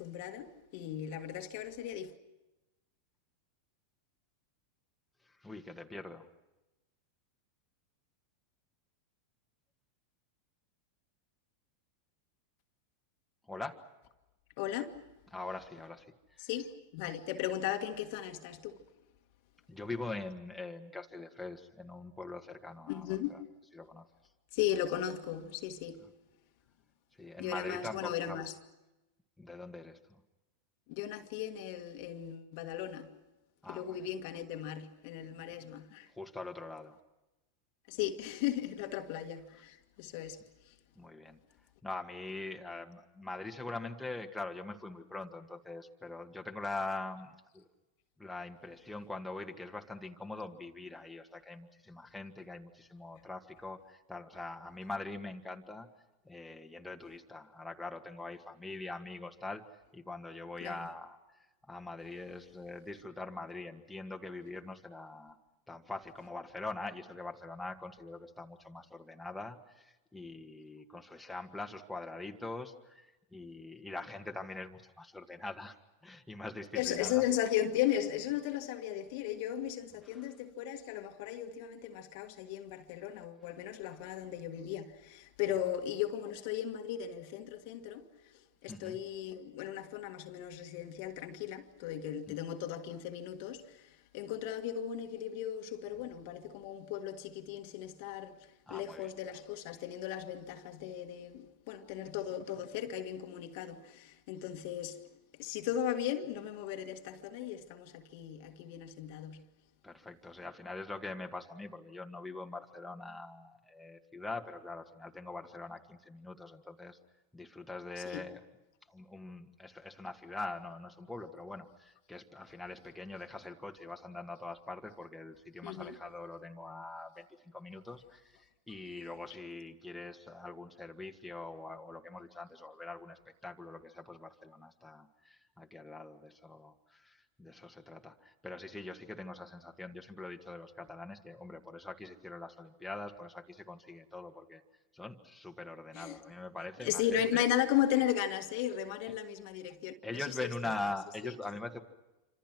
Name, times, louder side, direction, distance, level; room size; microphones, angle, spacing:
voice 1, 0.0-2.1 14.6-15.0 16.4-18.8 22.9-23.4 24.5-26.0 27.4-28.5 30.9-33.1 33.7-36.1 37.9-40.7 60.6-60.8 76.7-88.1 88.6-98.4 98.7-105.0 105.4-109.4 118.0-118.2 125.6-125.9 145.9-146.2 146.8-150.7 151.2-151.3, left 11 dB, 60° left, 1.7 m, -36 dB
voice 2, 5.4-6.3 13.5-13.8 15.3-16.4 19.7-23.4 23.7-24.1 27.2-28.4 29.4-30.2 33.6-34.0 36.1-37.0 41.0-41.4 41.8-47.6 48.2-55.9 56.3-59.6 59.9-61.4 61.7-65.4 65.7-75.8 76.0-77.2 80.0-80.3 85.6-85.7 88.7-89.0 92.3-92.4 98.7-99.1 109.8-117.0 117.3-118.4 118.9-144.6 144.9-147.0 147.3-147.4 150.0-151.8, left 2 dB, 5° left, 1.9 m, -43 dB
27.0 x 26.5 x 6.1 m
hypercardioid pair, 100°, 0 cm